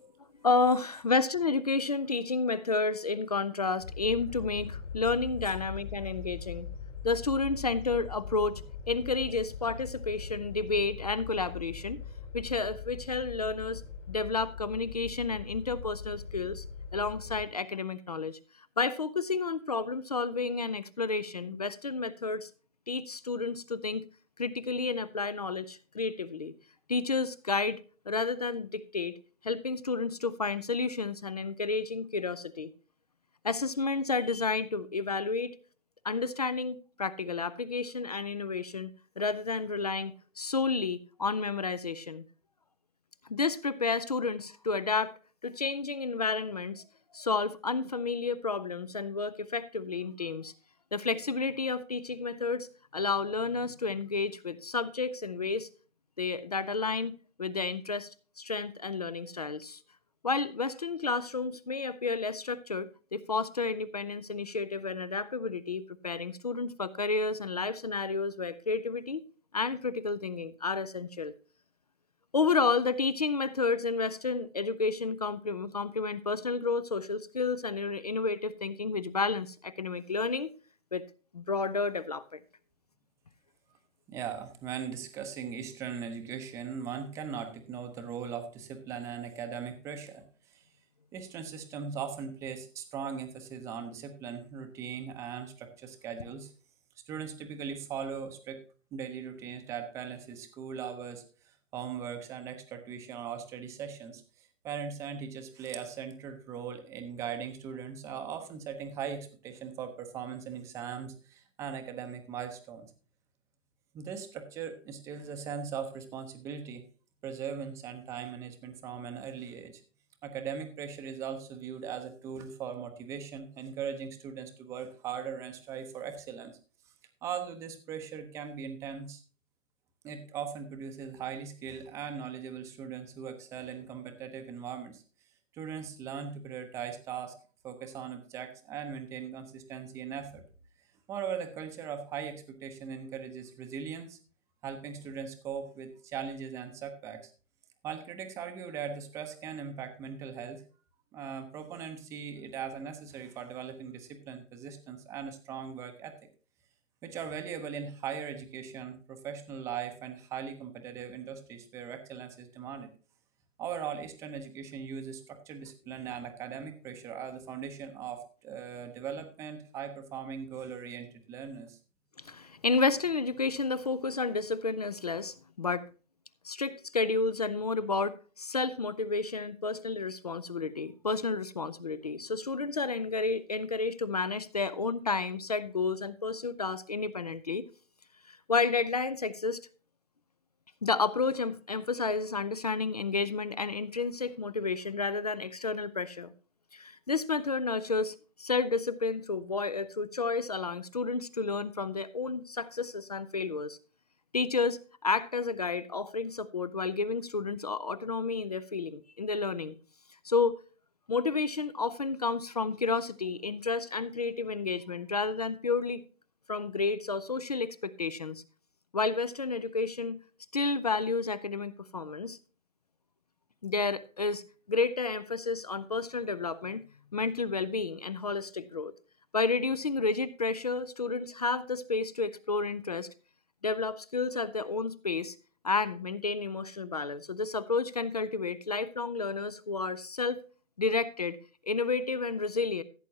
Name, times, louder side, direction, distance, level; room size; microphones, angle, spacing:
voice 1, 0.4-6.7 7.0-8.6 8.9-12.0 12.3-13.8 14.1-16.6 16.9-18.4 18.8-22.5 22.9-24.1 24.4-26.5 26.9-27.8 28.1-29.2 29.4-32.7 33.4-35.5 36.0-38.9 39.2-42.2 43.3-46.8 47.1-50.5 50.9-55.7 56.2-59.8 60.2-69.2 69.5-71.3 72.3-80.5 80.9-81.0 81.3-82.4 172.2-175.9 176.4-187.6 188.3-189.6 190.8-196.3 196.7-203.8 204.3-209.7 210.2-210.6 211.1-216.0 216.5-218.4 218.9-220.2 220.5-222.4 223.6-224.4 224.7-226.8 227.1-228.9 229.3-233.1 233.6-235.3 235.6-240.4 240.8-241.4 241.7-242.8, left 4 dB, 30° left, 0.4 m, -31 dB
sound 1, 3.8-17.5, left 6 dB, 70° left, 4.4 m, -41 dB
voice 2, 84.1-90.2 90.5-90.6 91.1-96.5 97.1-98.6 98.9-101.2 101.7-112.9 113.9-116.9 117.2-119.8 120.2-126.5 127.2-129.2 130.0-135.0 135.5-137.3 137.6-140.4 141.1-144.2 144.6-147.3 147.8-150.6 151.1-156.2 157.0-162.9 163.6-171.8, right 7 dB, 5° right, 0.7 m, -39 dB
16.0 x 8.3 x 2.7 m
hypercardioid pair, 145°, 39 cm